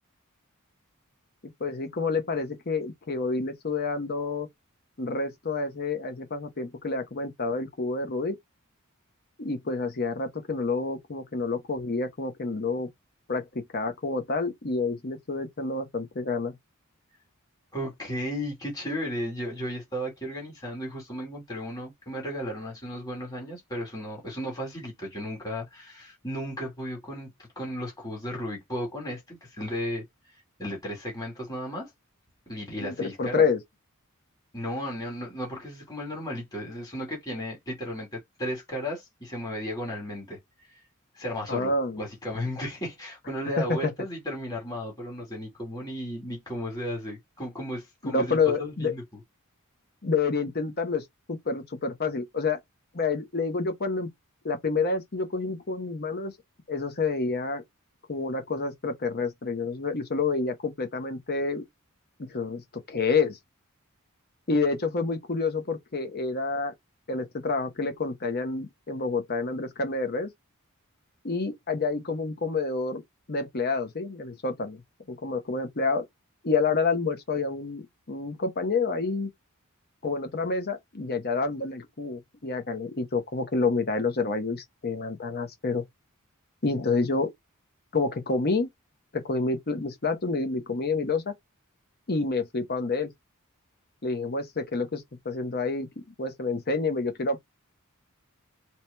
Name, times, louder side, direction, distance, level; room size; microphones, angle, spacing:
voice 1, 1.6-4.5 5.0-8.4 9.4-12.9 13.3-16.5 32.8-33.6 41.5-42.0 43.6-43.9 48.0-48.9 50.0-52.6 52.9-54.1 54.4-56.3 56.7-57.6 58.1-61.6 62.2-62.6 62.9-63.4 64.5-66.7 67.1-70.3 71.2-73.0 73.3-74.8 75.1-76.0 76.4-79.3 80.0-85.8 86.6-87.3 87.9-88.7 89.1-91.3 92.1-93.1 94.0-95.9 96.2-97.4, left 4 dB, 45° left, 0.9 m, -28 dB
voice 2, 17.7-30.1 30.6-31.9 32.5-33.4 34.5-40.4 40.7-40.8 41.1-49.0, equal, 15° left, 1.6 m, -34 dB
2.9 x 2.9 x 3.3 m
head